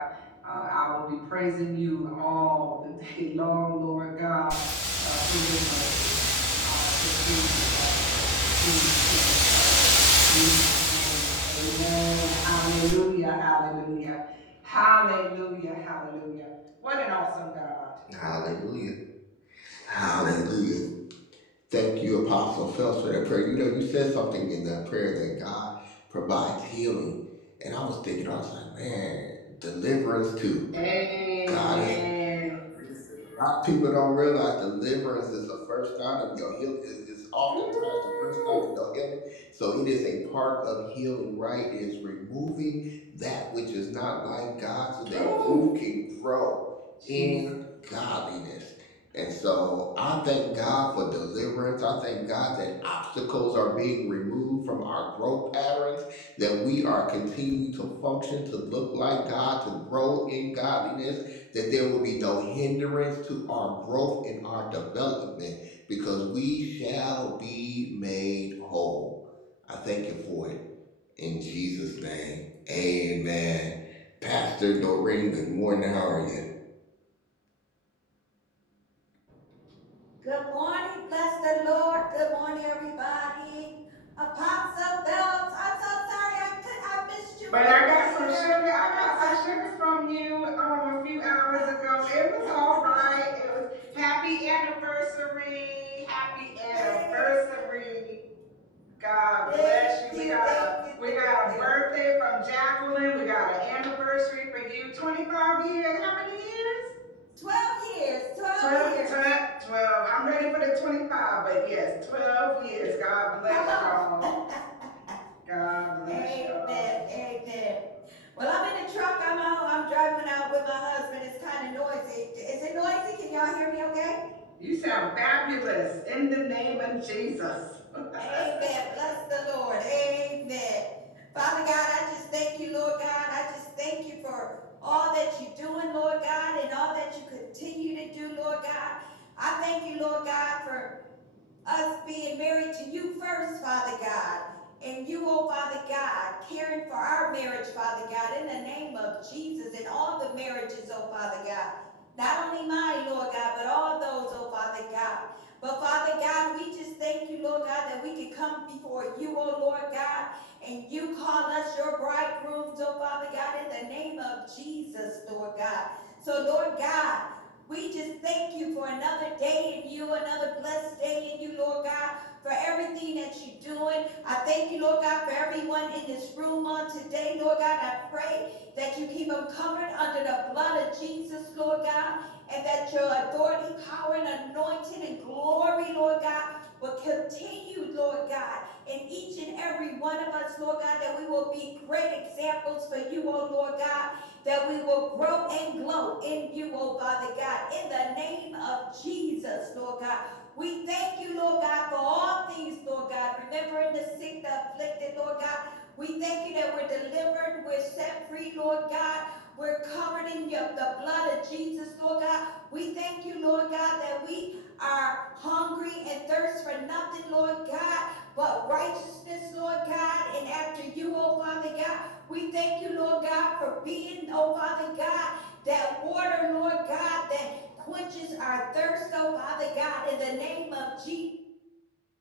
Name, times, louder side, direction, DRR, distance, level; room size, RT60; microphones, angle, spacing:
voice 1, 0.0-4.6 5.0-6.1 6.6-16.5 16.8-17.9 30.7-32.6 37.5-38.6 45.1-45.6 47.0-47.6 49.1-49.3 87.5-98.1 99.0-100.7 101.0-106.8 108.6-114.3 115.5-117.0 124.6-127.6 127.9-129.1, right 1 dB, 70° right, -5 dB, 0.8 m, -28 dB
Wind, 4.5-12.9, left 1 dB, 15° left, 0.9 m, -24 dB
voice 2, 18.1-18.9 19.5-20.9 21.7-27.2 27.6-30.6 31.5-32.0 32.7-46.6 47.1-48.9 49.1-69.1 69.7-70.5 71.2-76.5, left 1 dB, 55° left, -1 dB, 0.5 m, -29 dB
voice 3, 80.2-87.5 87.8-88.0 88.2-88.5 89.1-89.6 91.5-91.7 92.4-92.5 92.9-93.0 96.7-97.2 99.5-101.7 107.4-109.1 113.5-113.9 114.2-114.6 115.1-115.2 116.1-117.8 118.1-124.1 128.2-130.8 131.1-140.8 141.6-144.4 144.8-151.7 152.1-231.2, right 1 dB, 20° right, -9 dB, 0.9 m, -30 dB
2.7 x 2.0 x 2.3 m, 1.0 s
head